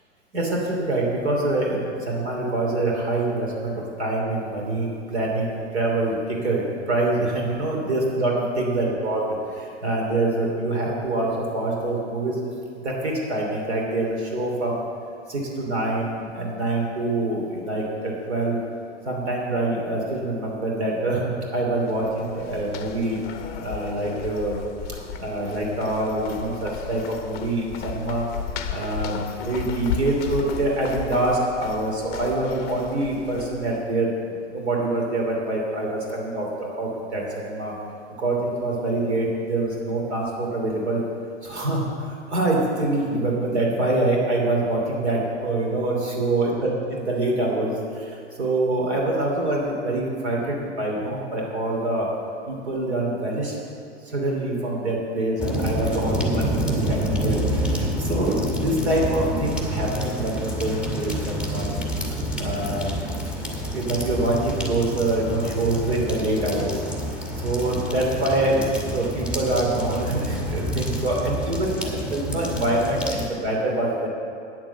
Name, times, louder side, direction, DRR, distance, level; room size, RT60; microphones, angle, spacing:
voice 1, 0.3-9.2 9.5-12.4 12.8-14.8 15.3-18.6 19.0-23.2 23.6-24.5 24.9-28.2 28.7-37.7 38.2-41.0 41.4-52.1 52.5-53.5 54.0-61.7 62.4-63.0 63.2-63.4 63.7-66.8 67.4-74.1, right 2 dB, 65° right, -1 dB, 2.9 m, -25 dB
sound 1, 21.7-33.9, left 7 dB, 25° left, 0.7 m, -35 dB
sound 2, 55.4-73.3, equal, 5° right, 1.1 m, -28 dB
9.1 x 7.4 x 7.1 m, 2.4 s
figure-of-eight pair, 100°, 36 cm